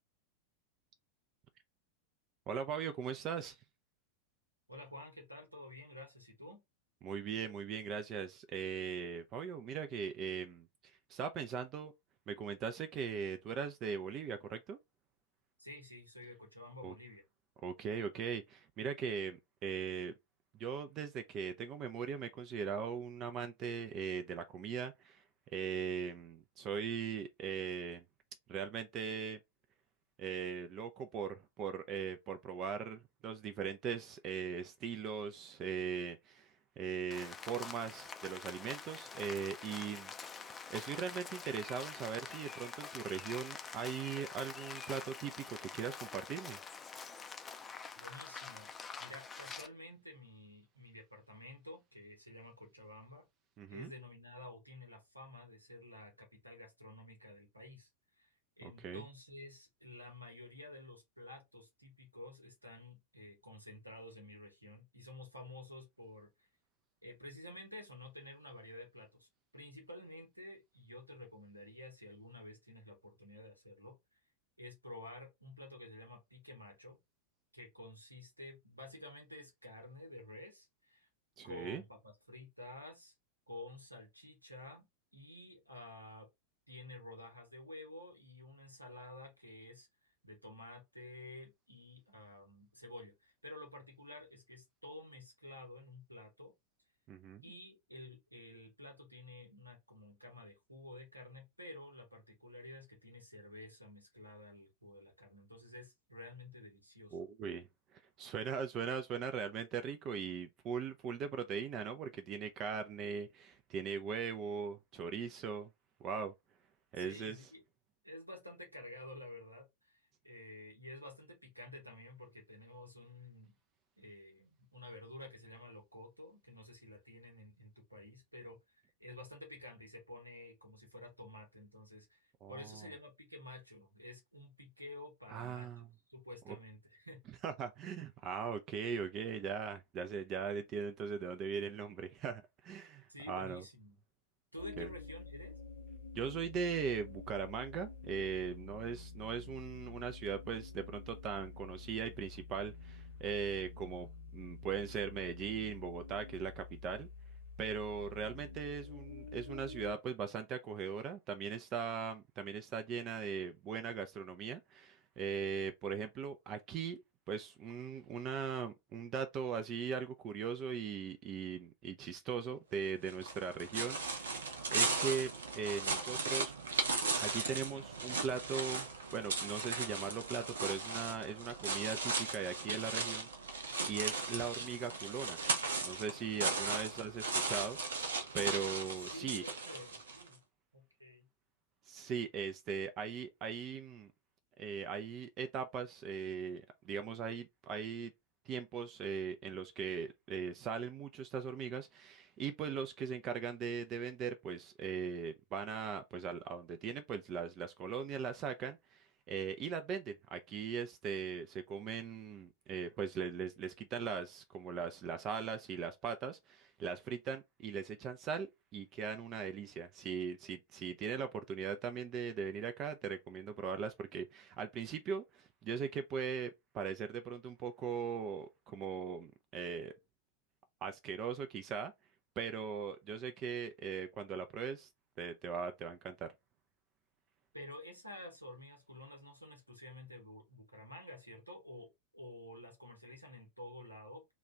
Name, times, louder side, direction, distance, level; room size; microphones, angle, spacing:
voice 1, 2.5-3.6 7.0-10.7 11.1-11.9 12.3-14.8 16.8-16.9 17.6-20.1 20.6-25.2 25.5-28.0 28.5-29.4 30.2-40.1 40.7-46.6 53.6-53.9 58.8-59.0 81.4-81.8 97.1-97.4 107.1-107.7 107.9-115.7 116.0-116.3 116.9-117.4 132.4-132.7 135.3-135.9 136.5-136.6 137.4-143.6 144.8-144.9 146.1-154.1 154.3-157.1 157.6-167.0 167.3-174.4 174.7-175.3 175.6-176.5 177.2-183.6 183.8-185.4 185.8-188.1 188.3-189.4 191.9-194.1 194.6-198.1 198.5-218.5 218.7-226.5 226.7-229.9 230.8-231.9 232.4-234.9 235.2-236.3, right 6 dB, 35° right, 0.4 m, -40 dB
voice 2, 4.7-6.6 15.6-17.2 48.0-48.7 49.0-53.3 53.7-57.9 58.2-66.5 67.0-74.0 74.6-77.0 77.5-81.1 81.4-83.1 83.5-84.9 85.1-86.3 86.7-96.5 97.4-107.2 116.9-117.6 118.0-123.6 124.0-137.2 143.1-144.0 144.5-145.5 186.6-187.1 189.0-190.4 190.7-191.3 237.5-244.3, left 1 dB, 90° right, 1.1 m, -51 dB
Rain, 37.1-49.7, left 5 dB, 20° left, 0.5 m, -47 dB
sound 1, 144.6-159.9, left 4 dB, 75° left, 1.1 m, -49 dB
sound 2, 173.1-190.3, right 4 dB, 70° right, 0.7 m, -37 dB
2.9 x 2.4 x 3.6 m
figure-of-eight pair, 90°, 0 cm